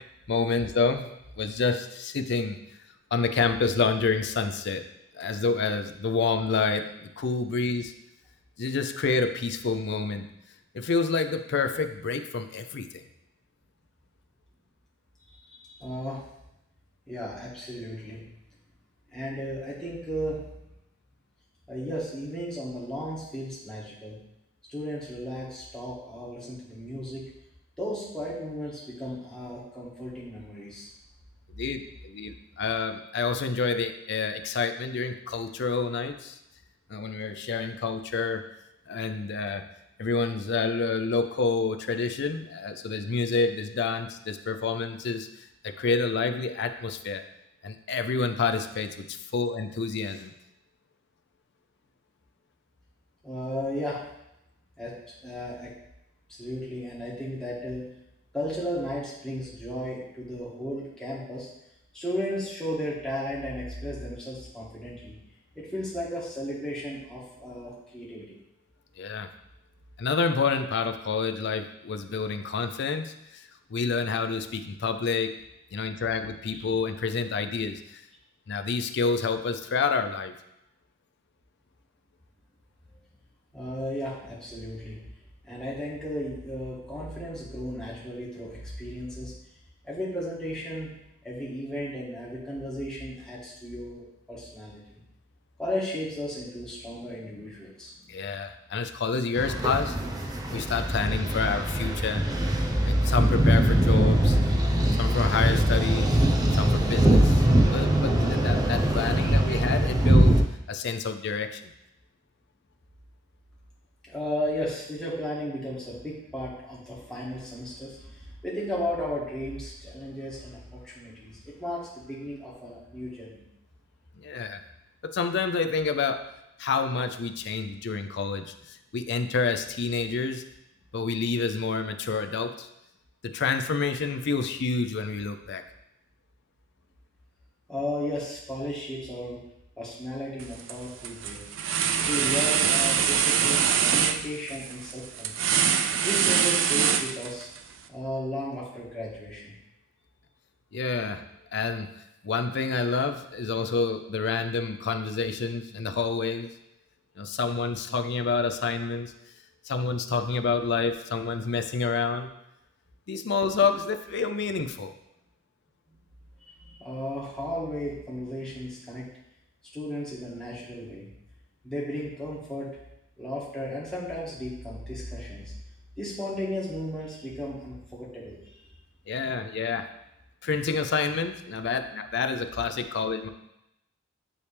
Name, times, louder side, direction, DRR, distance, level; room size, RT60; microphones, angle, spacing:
voice 1, 0.3-1.1 1.4-2.6 3.1-4.8 5.1-7.9 8.6-10.3 10.7-13.0 31.5-36.4 36.9-38.4 38.9-39.6 40.0-45.3 45.6-47.2 47.6-50.3 69.0-69.3 70.0-75.3 75.7-78.0 78.5-80.3 98.1-100.0 100.5-102.2 102.8-104.4 105.0-107.4 107.7-110.4 110.7-111.7 124.2-124.6 125.0-126.2 126.6-130.4 130.9-132.7 133.2-135.6 150.7-151.2 151.5-151.9 152.2-156.5 157.2-159.1 159.6-162.3 163.1-164.9 179.1-179.8 180.4-183.3, left 4 dB, 55° left, 8 dB, 0.5 m, -28 dB
voice 2, 15.5-16.2 17.1-18.2 19.1-20.5 21.7-24.2 24.7-27.2 27.8-30.9 53.2-54.0 54.8-54.9 55.2-55.7 56.3-57.8 58.3-61.5 61.9-65.2 65.6-68.4 76.5-76.7 83.5-85.0 85.4-89.3 89.8-91.0 91.2-95.0 95.6-98.2 114.1-123.4 137.7-139.4 139.8-141.5 142.0-145.6 146.0-147.5 147.9-149.6 166.6-169.1 169.7-171.1 171.6-172.7 173.2-175.5 176.0-178.6, equal, 5° left, -7 dB, 1.6 m, -35 dB
sound 1, 99.4-110.4, right 1 dB, 20° right, 0.6 m, -22 dB
Sliding Table, 140.4-140.7 141.0-147.6, right 8 dB, 70° right, 0.4 m, -24 dB
9.6 x 3.3 x 3.3 m, 0.84 s
head